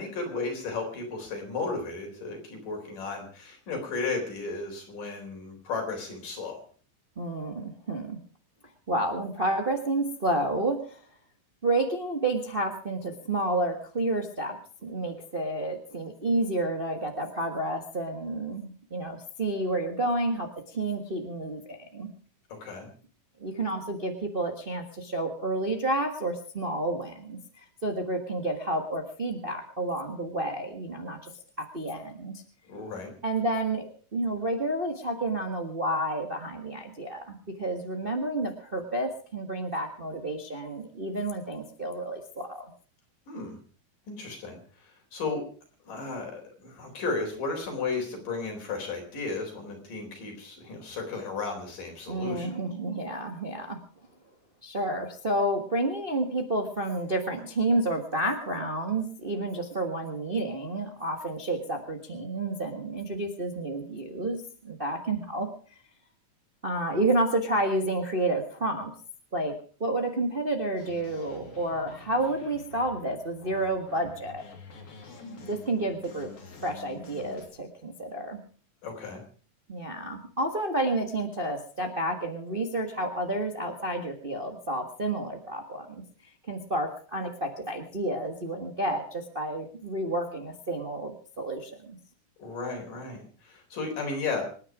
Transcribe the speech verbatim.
good ways to help people stay motivated to keep working on, you know, creative ideas when progress seems slow. Hmm. Well, when progress seems slow, breaking big tasks into smaller, clear steps makes it seem easier to get that progress and, you know, see where you're going, help the team keep moving. Okay. You can also give people a chance to show early drafts or small wins so the group can give help or feedback along the way, you know, not just at the end. Right. And then, you know, regularly check in on the why behind the idea, because remembering the purpose can bring back motivation even when things feel really slow. Hmm. Interesting. So, uh, I'm curious, what are some ways to bring in fresh ideas when the team keeps, you know, circling around the same solutions? Mhm. Yeah, yeah. Sure. So bringing in people from different teams or backgrounds, even just for one meeting, often shakes up routines and introduces new views. That can help. Uh, you can also try using creative prompts like, what would a competitor do? Or how would we solve this with zero budget? This can give the group fresh ideas to consider. Okay. Yeah. Also inviting the team to step back and research how others outside your field solve similar problems can spark unexpected ideas you wouldn't get just by reworking the same old solutions. Right, right. So, I mean, yeah,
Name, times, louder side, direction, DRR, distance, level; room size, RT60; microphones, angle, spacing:
voice 1, 0.0-6.6 22.5-22.9 32.7-33.1 43.3-43.6 44.1-45.5 45.8-52.5 78.8-79.2 92.4-94.4, left 3 dB, 80° left, 2 dB, 5.7 m, -34 dB
voice 2, 7.2-8.2 8.9-11.0 11.6-22.1 23.4-27.4 27.8-31.3 31.6-32.4 33.2-42.7 52.1-53.8 54.6-65.5 66.6-68.9 69.3-69.5 69.8-74.4 75.2-76.3 76.6-78.4 79.7-86.0 86.5-92.0, right 1 dB, 30° right, 3 dB, 0.9 m, -30 dB
sound 1, 70.8-77.5, left 5 dB, 45° left, 3.4 m, -48 dB
26.0 x 9.8 x 4.9 m, 0.42 s
omnidirectional pair, 3.7 m